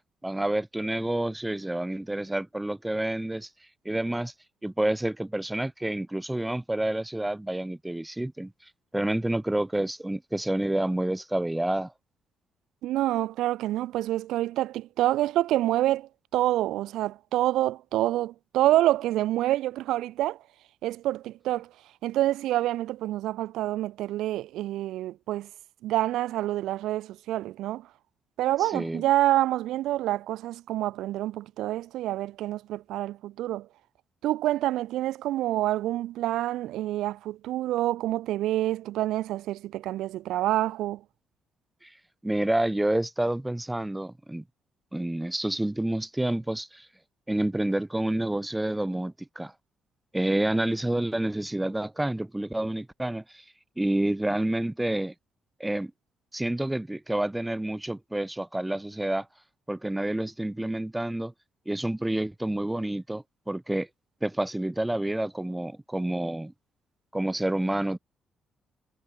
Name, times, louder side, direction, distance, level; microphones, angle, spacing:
voice 1, 0.2-3.5 3.8-4.3 4.6-8.5 8.9-11.9 28.6-29.0 41.8-41.9 42.2-44.4 44.9-46.9 47.3-49.5 50.1-53.4 53.8-55.1 55.6-55.9 56.3-59.3 59.7-61.3 61.6-63.9 64.2-66.5 67.1-68.0, right 1 dB, 10° right, 1.4 m, -28 dB
voice 2, 12.8-20.4 20.8-21.7 22.0-25.5 25.8-27.9 28.4-33.7 34.2-41.0, right 14 dB, 90° right, 0.6 m, -27 dB
cardioid pair, 90°, 0 cm